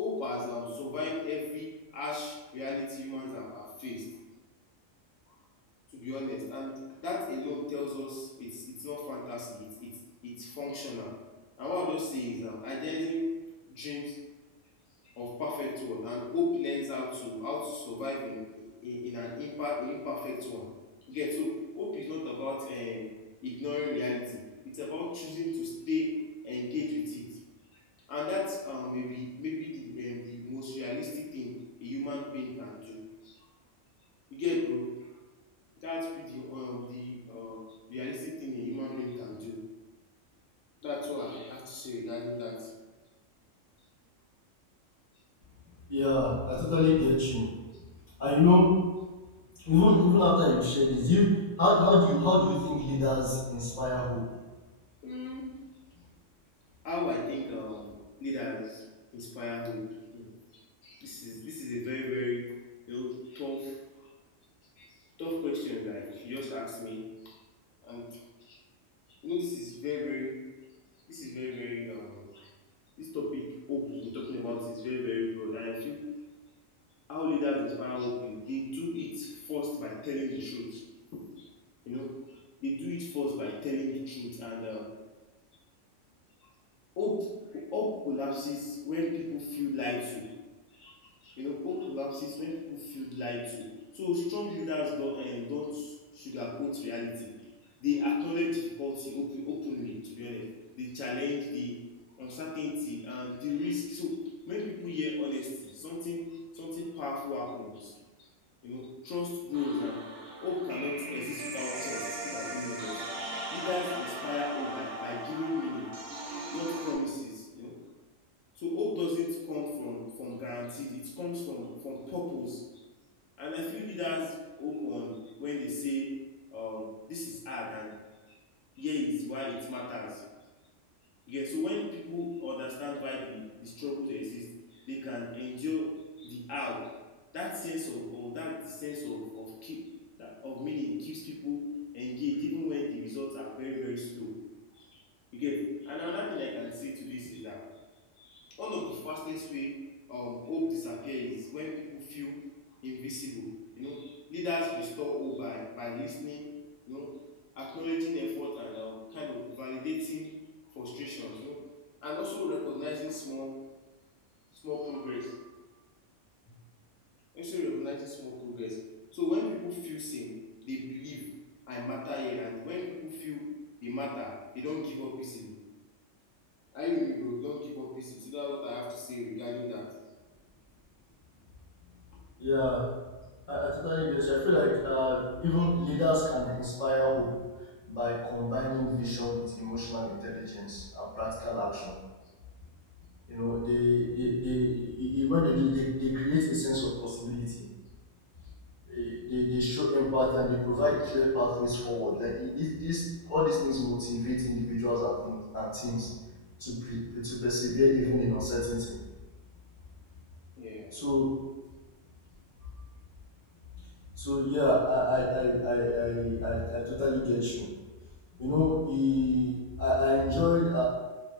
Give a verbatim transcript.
Hope has um, survived every harsh reality humans have faced, to be honest, and that alone tells us it's it's not fantasy, it's it's, it's functional. And what I will say is um, ideally dreams of perfect world, and hope learns how to how to survive in, in, in an imper, imperfect one. Okay, so hope is not about um, ignoring reality, it's about choosing to stay engaged with it. And that's um, maybe maybe the, um, the most realistic thing a human being can do. You get, bro? That's pretty um, the uh, realistic thing a human being can do. That's what I have to say regarding that. Yeah, I totally get you. I know, even even after you shared this, you how, how do you how do you think leaders inspire hope? Mm, how I think um, leaders inspire hope. Mm. This is this is a very very you know tough tough question that you just asked me, and you know this is very very this is very very um this topic hope we're talking about is very very broad, and I feel how leaders inspire hope is they do it first by telling the truth. You know, they do it first by telling the truth, and uh, hope hope collapses when people feel lied to. You know, hope collapses when people feel lied to. So strong leaders don't um, don't sugarcoat reality. They acknowledge difficulty open, openly. To be honest, they challenge the uncertainty and the risk. So when people hear honesty, something something powerful happens. You know, trust grows, and hope cannot exist without trust. Leaders inspire hope by, by giving meaning, not promises. You know, so hope doesn't come from from guarantees; it comes from from purpose. And I feel leaders hope on when they say, um, "This is hard, and here is why it matters." Yeah, so when people understand why the, the struggle exists, they can endure the how. That sense of or that sense of of keep that of meaning keeps people engaged even when the results are very very slow. You get, and another thing I can say to this is that one of the fastest way um, hope disappears is when people feel invisible. You know, leaders restore hope by by listening, you know, acknowledging effort and um, kind of validating frustration, you know, and also recognizing small small progress. Also recognizing small progress. So when people feel seen, they believe I matter here, and when people feel they matter, they don't give up easily. I really bro, don't give up easily. So that's what I have to say regarding that. Yeah, I, I totally get you. I feel like uh, even leaders can inspire hope by combining vision with emotional intelligence and practical action. You know, they, they, they, they when they do, they, they create a sense of possibility. They, they, they show empathy and they provide clear pathways forward. Like it- this, this, all these things motivate individuals and, things- and teams to, pre, to persevere even in uncertainty. Yeah. So So yeah, I I, I, I, I, I I totally get you. You know, the, I, I enjoyed. Uh,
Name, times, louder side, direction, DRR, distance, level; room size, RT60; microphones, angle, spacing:
voice 1, 0.0-4.1 5.9-9.9 10.2-11.1 11.6-13.2 13.6-14.2 15.2-20.7 21.1-23.1 23.4-26.1 26.4-27.4 28.1-31.5 31.8-33.0 33.2-33.3 34.3-34.9 35.8-37.6 37.9-39.6 40.8-42.7 55.0-55.5 56.8-58.8 59.1-59.8 60.1-60.3 60.5-62.4 62.9-63.8 64.8-64.9 65.2-67.4 67.8-68.6 69.2-70.3 71.1-72.5 73.0-76.0 77.1-80.8 81.1-81.5 81.9-84.9 87.0-90.3 90.8-90.9 91.2-93.7 93.9-97.3 97.8-100.4 100.8-101.8 102.2-104.2 104.5-107.9 108.2-108.3 108.6-115.9 116.5-117.7 118.6-122.6 123.4-126.1 126.5-127.9 128.3-128.4 128.8-130.2 131.3-135.9 136.2-136.8 137.3-139.8 140.2-141.7 141.9-144.3 144.8-145.0 145.3-147.6 148.2-149.8 150.1-152.4 152.8-153.5 153.8-156.5 156.9-157.1 157.6-160.3 160.8-161.6 162.0-163.5 164.6-165.4 167.3-168.8 169.1-170.3 170.6-171.2 171.7-173.4 173.8-175.6 176.7-179.9 210.6-210.9 212.6-212.8, left 3 dB, 80° left, -3 dB, 1.0 m, -35 dB
voice 2, 45.9-47.5 48.2-48.8 49.6-54.2 182.4-182.9 183.5-187.4 188.0-191.9 193.3-197.7 198.9-206.1 206.6-209.0 210.9-211.4 214.2-217.7 218.4-220.8, left 2 dB, 45° left, -10 dB, 0.7 m, -27 dB
sound 1, 109.5-117.0, right 2 dB, 65° right, 0.7 m, -39 dB
2.4 x 2.1 x 3.1 m, 1.2 s
omnidirectional pair, 1.3 m